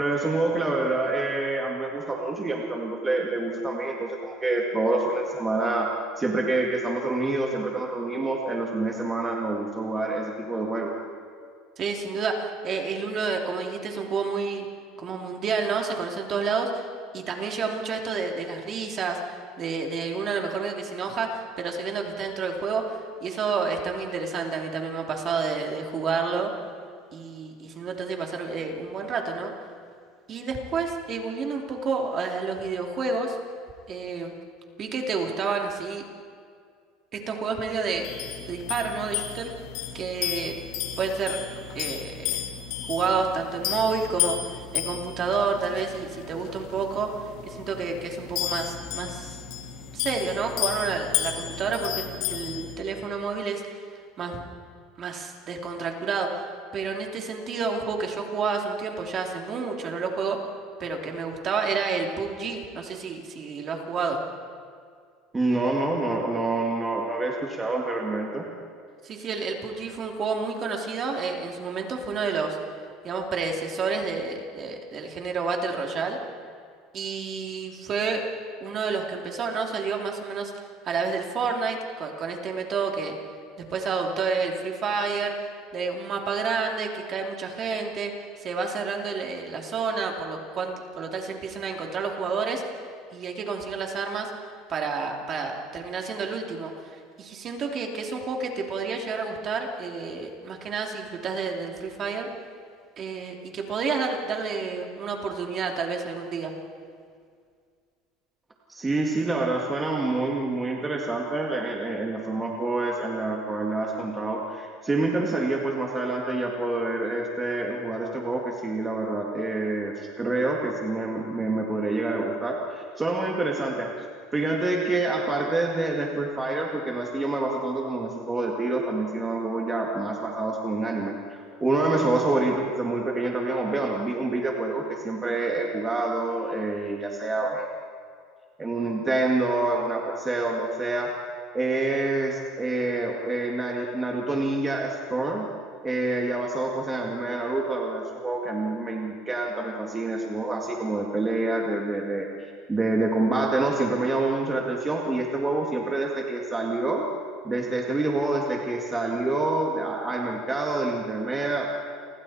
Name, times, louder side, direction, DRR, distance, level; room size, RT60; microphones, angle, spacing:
voice 1, 0.0-5.9 6.2-10.9 65.3-68.5 108.7-123.9 124.3-137.7 138.6-141.1 141.5-145.5 145.8-152.3 152.7-157.1 157.4-161.7, right 2 dB, 15° right, -1 dB, 2.1 m, -27 dB
voice 2, 11.8-14.7 15.0-16.8 17.1-26.5 27.1-29.5 30.3-33.4 33.9-34.3 34.8-36.0 37.1-39.5 39.9-40.5 41.0-41.4 41.7-42.4 42.9-49.4 49.9-53.6 54.2-54.5 55.0-56.4 56.7-60.4 60.8-64.2 69.0-72.6 73.0-76.2 76.9-78.2 78.6-80.5 80.8-83.2 83.7-85.3 85.7-88.1 88.4-92.6 93.1-94.3 94.7-102.3 103.0-106.5 131.9-132.1, right 4 dB, 35° right, 2 dB, 2.9 m, -29 dB
sound 1, 37.9-52.7, left 10 dB, 75° left, 4.6 m, -33 dB
30.0 x 25.5 x 4.3 m, 2.1 s
cardioid pair, 150°, 0 cm